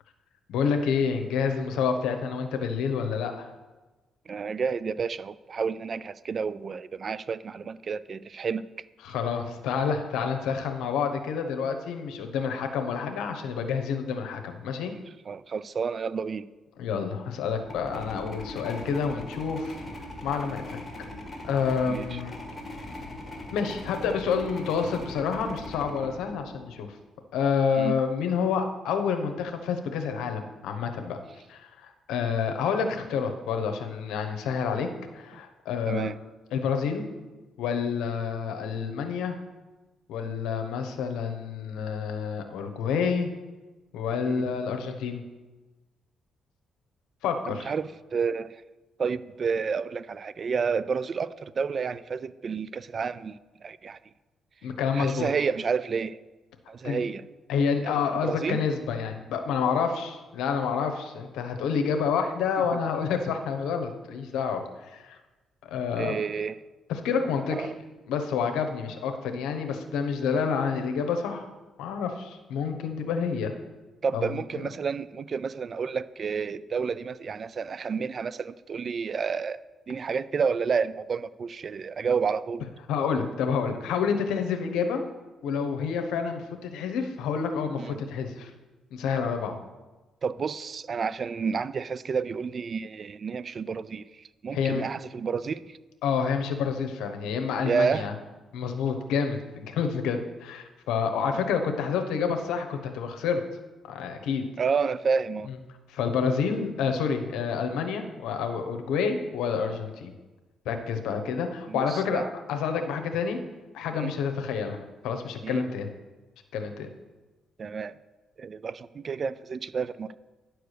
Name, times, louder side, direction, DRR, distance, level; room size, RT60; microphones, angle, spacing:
voice 1, 0.5-3.5 9.0-14.9 16.8-19.8 20.2-20.8 21.4-22.3 23.5-27.0 27.3-31.2 31.5-31.7 32.1-34.9 35.1-36.1 36.5-37.0 37.6-39.4 40.1-43.3 43.9-45.2 47.2-47.7 54.6-55.3 56.8-57.0 57.5-65.1 65.6-66.2 66.9-67.7 68.1-71.5 71.8-73.5 74.1-74.6 82.9-85.0 85.4-88.5 88.9-89.5 94.5-94.8 96.0-98.1 98.5-103.4 103.9-104.4 105.9-110.1 110.6-113.4 113.7-115.9 116.5-116.9, left 6 dB, 90° left, 6 dB, 1.0 m, -28 dB
voice 2, 4.3-8.6 15.3-16.4 21.8-22.2 27.8-27.9 35.9-36.2 44.3-44.5 47.5-48.6 49.0-54.0 54.9-56.2 56.7-57.2 57.8-58.0 58.2-58.6 62.7-62.8 66.0-66.6 67.5-67.7 74.0-79.6 79.9-82.7 87.8-87.9 90.2-94.0 94.4-95.8 97.6-98.1 104.6-105.5 111.7-112.3 113.9-114.1 115.4-115.6 117.6-118.0 118.4-120.2, right 5 dB, 45° right, 17 dB, 0.3 m, -30 dB
sound 1, 17.6-26.9, left 1 dB, 30° left, 2.0 m, -40 dB
10.0 x 4.7 x 6.6 m, 1.2 s
cardioid pair, 90°, 0 cm